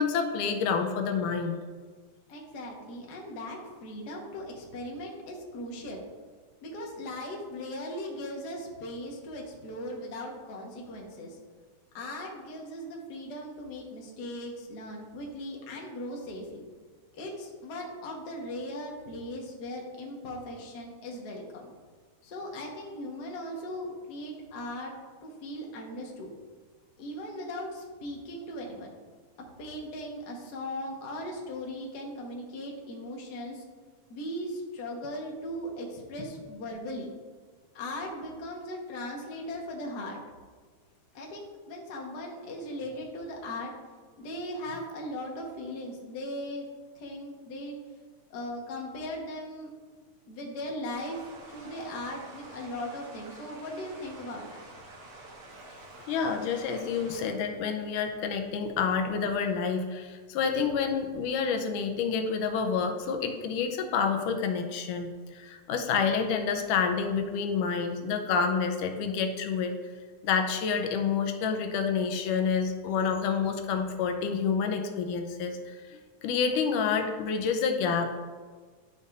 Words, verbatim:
becomes a playground for the mind. Exactly, and that freedom to experiment is crucial because life rarely gives us space to explore without consequences. Art gives us the freedom to make mistakes, learn quickly, and grow safely. It's one of the rare places where imperfection is welcome. So I think human also create art to feel understood even without speaking to anyone. A painting, a song, or a story can communicate emotions we struggle to express verbally. Art becomes a translator for the heart. I think when someone is related to the art, they have a lot of feelings. They think they uh, compare them with their life to the art with a lot of things. So, what do you think about it? Yeah, just as you said that when we are connecting art with our life, so I think when we are resonating it with our work, so it creates a powerful connection, a silent understanding between minds, the calmness that we get through it. That shared emotional recognition is one of the most comforting human experiences. Creating art bridges the gap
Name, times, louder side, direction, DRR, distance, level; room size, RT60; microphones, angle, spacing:
voice 1, 0.0-1.6 56.1-69.8 70.2-78.2, left 6 dB, 90° left, 4 dB, 2.3 m, -28 dB
voice 2, 2.3-6.0 6.6-11.4 11.9-16.6 17.1-21.7 22.2-24.9 25.2-26.3 27.0-28.9 29.6-33.6 34.1-37.1 37.7-40.2 41.1-43.7 44.2-46.7 46.9-47.7 48.3-49.7 50.3-51.2 51.5-54.6, left 1 dB, 50° left, -1 dB, 1.2 m, -38 dB
sound 1, 50.9-57.3, right 2 dB, 60° right, 1.6 m, -48 dB
12.5 x 5.3 x 2.6 m, 1.5 s
omnidirectional pair, 3.6 m